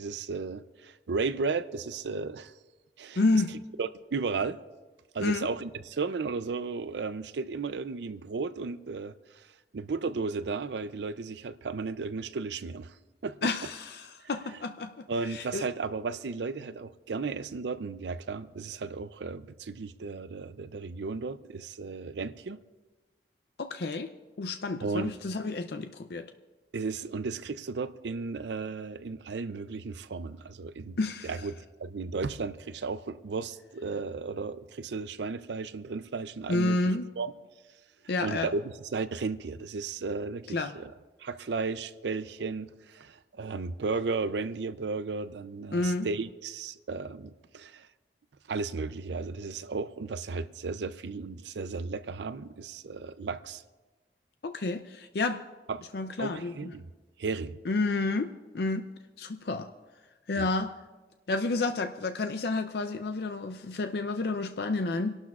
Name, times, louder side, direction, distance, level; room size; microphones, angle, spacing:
voice 1, 0.0-2.5 3.0-3.2 3.8-4.6 5.1-9.5 9.7-12.9 13.2-13.4 15.1-22.6 24.8-25.1 26.7-31.0 31.2-31.5 31.8-36.8 37.2-37.3 38.2-38.6 38.9-40.9 41.2-47.9 48.5-53.6 55.7-55.8 56.2-56.9 57.2-57.6 60.4-60.5, right 4 dB, 80° right, 0.5 m, -34 dB
voice 2, 3.2-3.5 5.2-5.5 13.4-15.7 23.6-24.1 24.4-26.3 31.0-31.3 36.5-37.1 38.1-38.5 40.5-40.7 45.7-46.1 54.4-55.4 55.9-56.7 57.7-58.9 59.2-59.7 60.3-60.7 61.3-65.2, left 3 dB, 65° left, 0.5 m, -30 dB
27.0 x 12.0 x 2.4 m
head